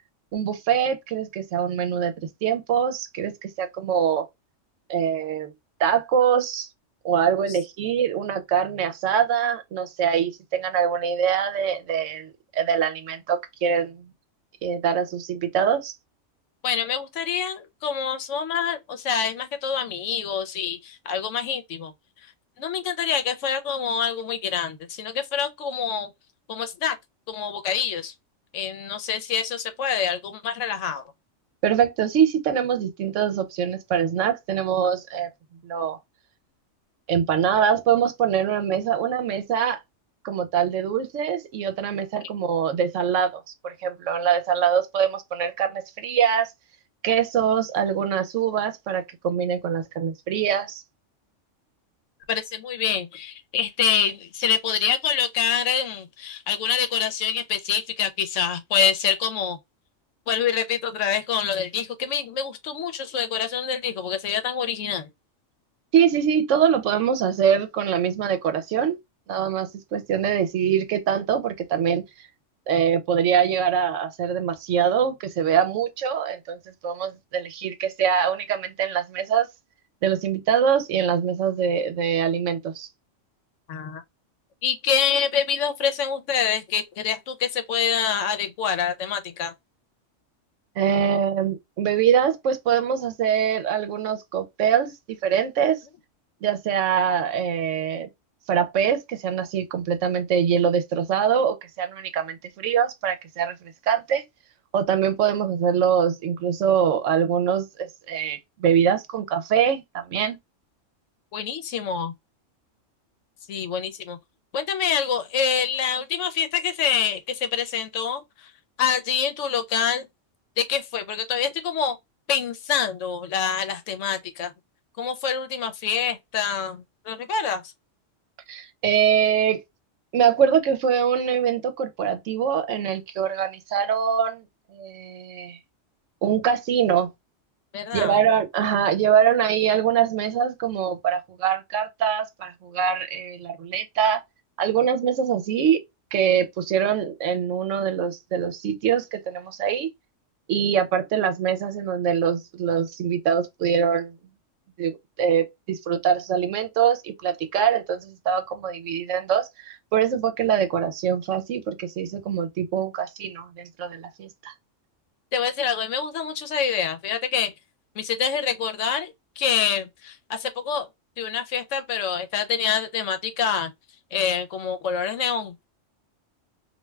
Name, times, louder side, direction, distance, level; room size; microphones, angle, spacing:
voice 1, 0.3-2.1 2.4-4.2 4.9-5.5 5.8-6.7 7.0-14.0 14.6-15.9 31.6-35.3 35.6-36.0 37.1-39.8 40.2-46.5 47.0-50.8 65.9-69.0 69.3-72.0 72.7-76.6 76.8-79.5 80.0-82.9 90.8-94.9 95.2-95.8 96.4-98.1 98.5-103.6 103.9-104.2 104.7-110.4 128.5-129.6 130.1-134.4 134.7-135.6 136.2-137.1 137.9-144.2 144.6-145.8 146.1-149.9 150.5-154.1 154.8-164.5, right 8 dB, 75° right, 0.9 m, -23 dB
voice 2, 16.6-21.9 22.6-26.1 26.5-27.0 27.3-28.1 28.5-31.0 52.3-59.6 60.3-65.1 83.7-84.0 84.6-89.5 111.3-112.1 113.5-114.2 114.5-118.2 118.8-120.1 120.6-122.0 122.3-124.5 125.0-127.6 137.7-138.2 165.3-167.5 168.0-170.9 171.2-173.7 174.1-175.5, left 7 dB, 75° left, 0.9 m, -26 dB
2.5 x 2.2 x 3.0 m
omnidirectional pair, 1.3 m